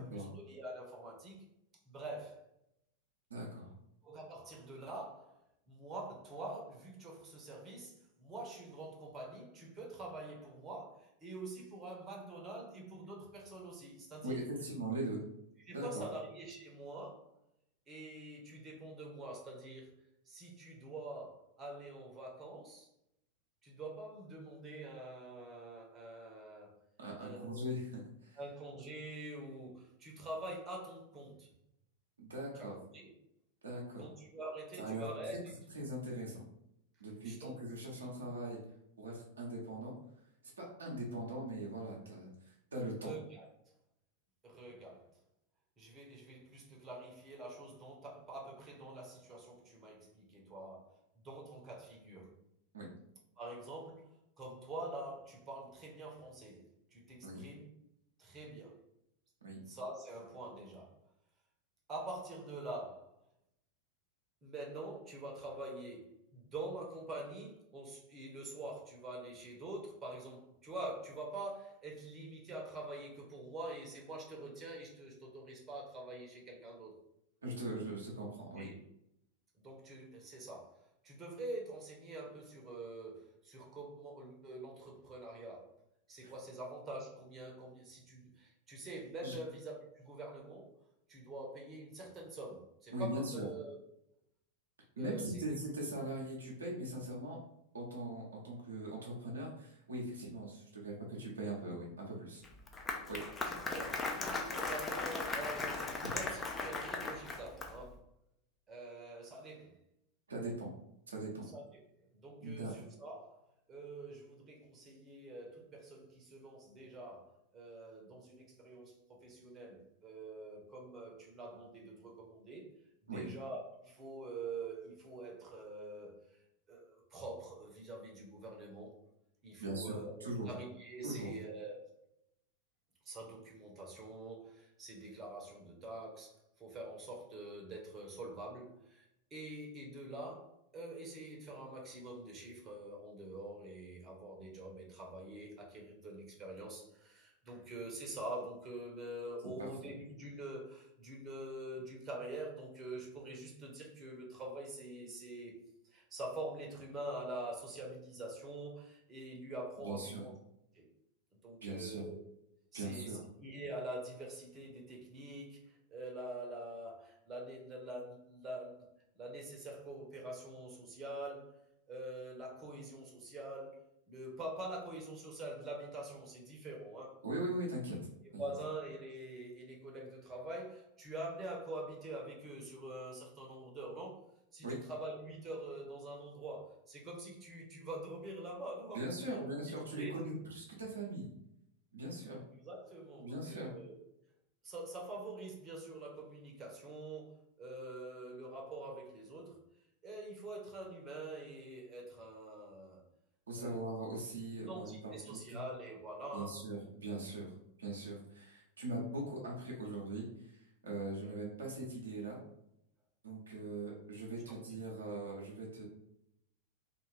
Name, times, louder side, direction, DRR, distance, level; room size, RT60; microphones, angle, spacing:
voice 1, 0.0-1.4 1.9-2.4 4.0-5.4 5.7-14.4 15.6-17.3 17.9-19.9 20.3-22.9 23.6-26.7 27.2-27.6 28.4-31.5 32.6-33.1 34.0-35.4 37.2-37.6 43.0-43.5 44.4-45.0 45.8-50.9 51.2-52.3 53.4-54.1 54.4-57.7 58.2-58.8 59.5-60.9 61.9-63.1 64.4-77.0 78.4-78.7 79.6-85.7 86.1-90.7 91.1-93.8 95.0-95.5 103.4-108.0 108.7-109.8 111.5-111.8 112.1-113.4 113.7-122.7 123.0-126.2 126.7-129.0 129.4-131.8 133.0-155.6 155.9-160.3 160.7-160.9 161.4-162.2 162.7-168.8 169.2-173.8 174.1-177.2 178.4-184.2 184.5-189.0 189.3-189.4 189.9-190.4 192.6-194.0 194.6-199.6 200.0-203.0 203.5-203.8 204.6-206.6 214.5-214.6, right 2 dB, 25° right, -1 dB, 0.8 m, -46 dB
voice 2, 3.3-3.7 14.2-15.2 15.7-16.0 27.0-28.4 32.2-32.8 33.6-34.1 34.8-35.1 35.7-36.4 37.0-38.6 39.0-39.9 40.6-43.1 52.7-52.9 57.2-57.4 59.4-59.6 77.4-78.7 86.2-86.3 89.2-89.3 92.9-93.5 95.0-97.4 97.7-102.4 103.1-103.2 110.3-110.7 111.1-111.4 112.4-112.7 123.1-123.3 129.6-130.5 131.0-131.3 149.6-149.7 159.8-160.2 161.6-162.0 162.7-163.2 177.2-178.0 178.3-178.4 184.6-184.8 188.9-191.3 191.9-192.4 193.2-193.7 203.5-205.6 206.3-207.5 207.8-210.3 210.5-212.4 213.2-215.9, right 1 dB, 75° right, -2 dB, 0.7 m, -41 dB
Applause, 102.4-107.9, left 3 dB, 20° left, 0.4 m, -38 dB
2.5 x 2.4 x 3.2 m, 0.77 s
figure-of-eight pair, 90°, 0 cm